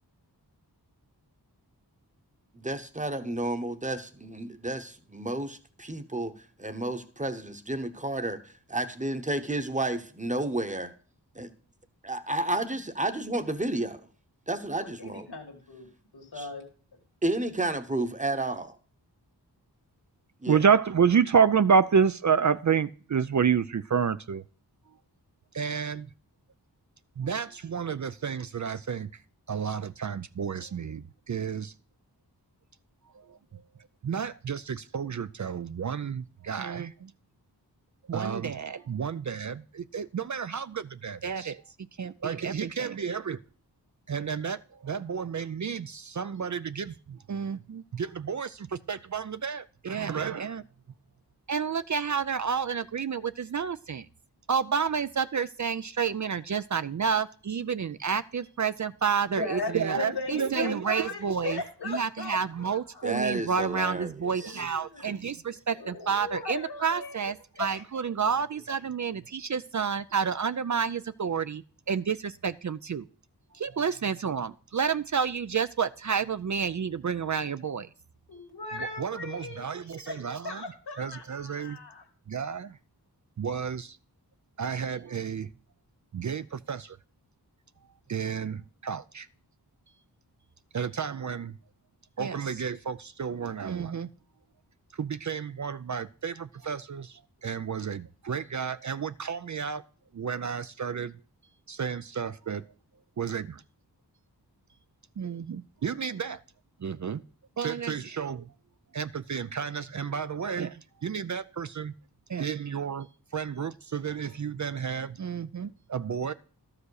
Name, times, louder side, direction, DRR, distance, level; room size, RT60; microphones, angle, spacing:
voice 1, 2.5-6.3 6.6-8.4 8.7-10.9 11.4-11.5 12.0-14.0 14.5-15.3 16.3-16.5 17.2-18.7 20.4-20.7 63.0-64.6 65.0-65.1, right 2 dB, 20° right, 9 dB, 1.0 m, -31 dB
voice 2, 14.8-16.6 59.3-63.2 64.3-65.1 65.7-67.2 67.5-67.8 78.3-82.1, left 3 dB, 70° left, 1 dB, 1.9 m, -38 dB
voice 3, 20.5-24.4 25.5-26.1 27.2-29.1 29.5-31.7 34.0-37.1 38.1-41.6 42.0-43.4 44.1-50.6 51.5-54.0 54.5-61.6 61.9-71.6 71.9-73.0 73.6-77.9 79.0-80.6 81.0-81.8 82.3-82.7 83.4-83.9 84.6-85.5 86.1-87.0 88.1-89.3 90.7-91.5 92.2-94.1 95.0-97.1 97.4-99.8 100.1-101.1 101.7-102.6 103.2-103.6 105.2-106.4 106.8-107.2 107.6-108.4 108.9-111.9 112.3-113.1 113.3-116.3, right 6 dB, 45° right, 13 dB, 0.4 m, -30 dB
12.5 x 4.9 x 6.5 m, 0.41 s
wide cardioid pair, 75°, 40 cm